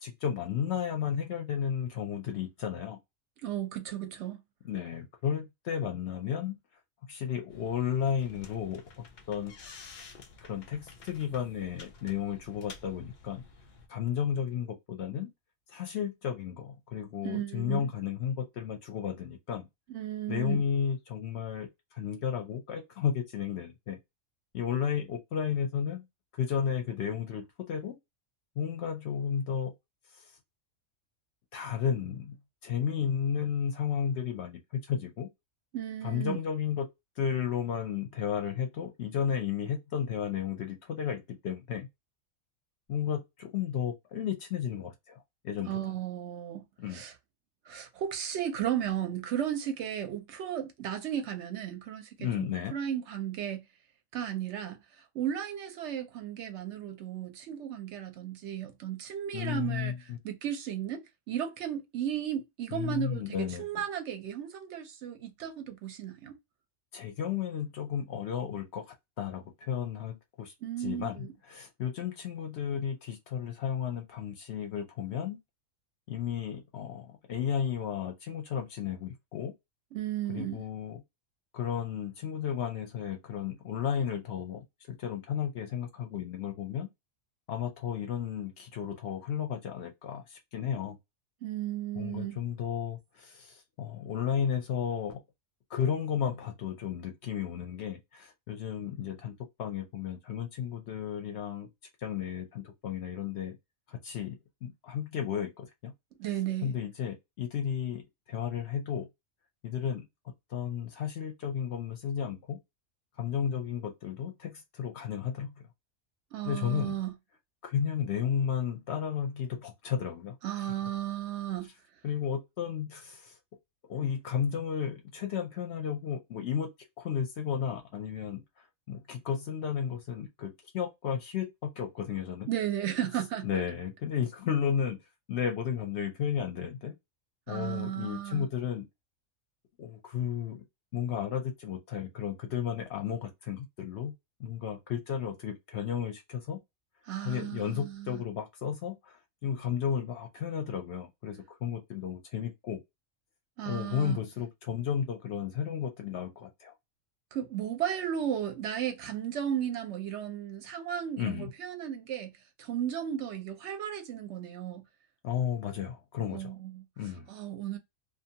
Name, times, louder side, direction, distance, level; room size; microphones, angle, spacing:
voice 1, 0.0-3.0 4.6-6.6 7.1-9.5 10.4-13.4 13.9-15.3 15.7-19.7 20.3-24.0 24.5-26.0 26.4-27.9 28.6-29.7 31.5-32.3 32.6-35.3 36.0-36.9 37.2-41.9 42.9-45.8 46.8-47.0 52.2-52.7 59.3-60.2 62.7-63.7 66.9-75.4 76.1-79.5 80.3-81.0 81.5-86.9 87.5-91.0 91.9-95.2 95.7-101.7 102.0-103.6 103.9-105.9 106.6-109.1 109.6-110.1 110.5-112.6 113.2-115.5 116.4-117.0 117.6-120.4 122.0-123.3 123.9-126.7 127.0-128.4 128.9-132.5 133.4-135.0 135.3-137.0 137.5-138.9 139.8-140.6 140.9-144.1 144.4-146.6 147.2-152.8 153.7-156.7 161.2-161.5 165.2-166.5 167.0-167.3, left 8 dB, 65° left, 0.8 m, -33 dB
voice 2, 3.4-4.4 17.2-17.9 19.9-20.6 35.7-36.4 45.7-46.6 46.9-47.1 47.7-53.6 54.1-59.9 60.2-66.4 70.6-71.3 79.9-80.6 91.4-92.4 106.2-106.8 116.3-117.1 120.4-121.7 132.5-133.5 137.5-138.5 147.0-148.2 153.6-154.2 157.3-162.3 162.6-164.8 166.3-166.8 167.3-167.8, right 10 dB, 65° right, 0.8 m, -34 dB
sound 1, 7.5-13.9, left 4 dB, 85° left, 0.4 m, -52 dB
2.6 x 2.3 x 2.7 m
omnidirectional pair, 1.4 m